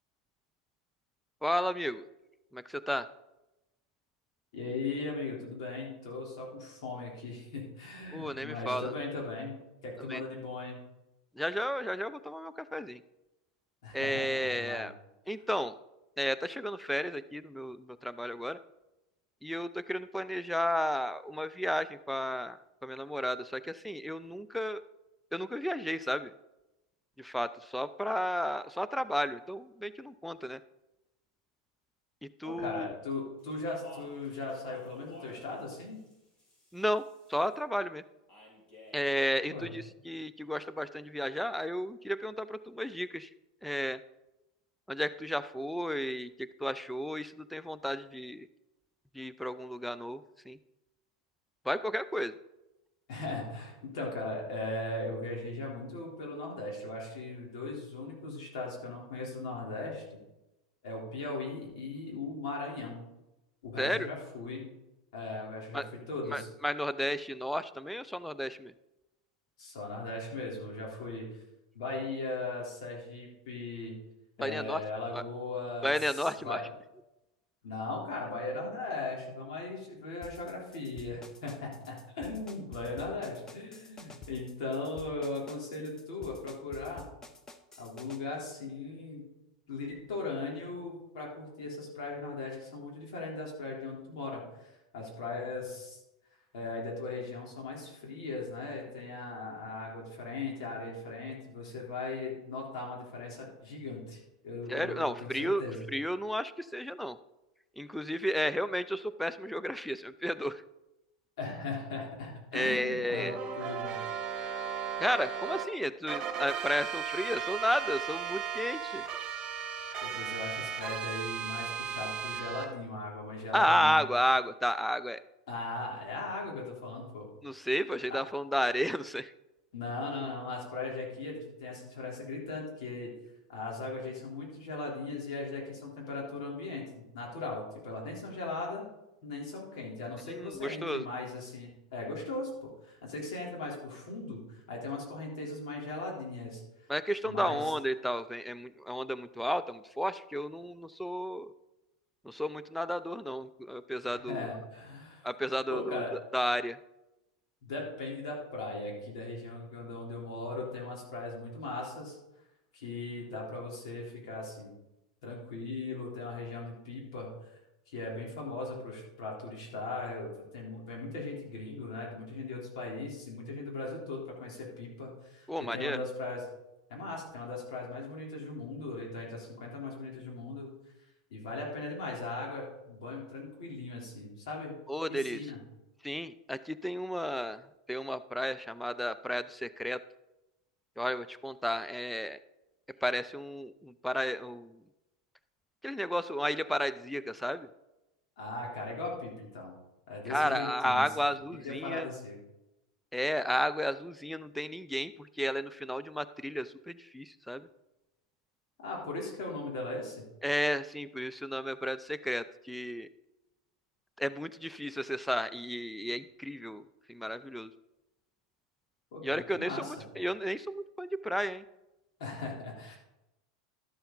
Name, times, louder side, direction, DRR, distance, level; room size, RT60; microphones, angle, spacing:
voice 1, 1.4-2.1 2.5-3.1 8.1-8.9 10.0-10.2 11.4-13.0 13.9-14.9 15.3-15.7 16.2-18.6 19.4-24.8 25.3-26.3 27.2-30.6 32.2-32.9 36.7-38.0 38.9-43.3 43.6-44.0 44.9-48.5 49.1-50.6 51.7-52.3 63.8-64.1 65.7-65.9 66.3-68.7 74.4-74.8 75.1-75.2 75.8-76.6 104.7-105.6 105.9-107.2 107.8-110.6 112.5-113.4 115.0-119.1 123.5-125.2 127.4-129.3 140.3-141.0 146.9-151.5 152.2-154.5 155.2-156.0 156.3-156.8 175.5-176.0 184.9-185.5 186.0-187.6 187.9-190.0 191.0-192.4 193.0-194.8 195.8-197.7 200.3-202.1 203.1-207.7 210.4-213.1 214.2-217.7 219.2-221.6, equal, ahead, 15 dB, 0.4 m, -33 dB
voice 2, 4.5-10.8 13.8-14.9 32.4-36.0 39.4-39.7 53.1-60.0 60.8-63.1 63.6-64.7 65.1-66.5 69.6-71.3 71.7-73.9 74.4-76.6 77.6-87.1 87.8-89.3 89.7-96.0 96.5-105.9 111.4-114.0 120.0-124.0 125.5-127.3 128.1-128.2 129.7-133.1 133.5-138.8 139.2-146.6 147.3-147.6 154.1-155.2 155.7-156.1 157.6-162.2 162.7-164.7 165.2-167.3 167.9-175.5 175.7-176.4 176.9-180.7 181.3-184.8 185.1-185.6 198.4-199.7 200.1-202.4 208.8-210.2 219.1-219.9 222.2-223.0, left 3 dB, 70° left, -2 dB, 3.6 m, -38 dB
Speech, 33.4-37.6 38.3-39.1, left 2 dB, 35° left, 3.6 m, -54 dB
sound 1, 80.2-88.2, left 2 dB, 20° left, 0.9 m, -50 dB
sound 2, 113.1-115.6 116.1-122.6, right 7 dB, 30° right, 1.7 m, -36 dB
12.5 x 7.0 x 4.0 m, 0.94 s
hypercardioid pair, 110°, 3 cm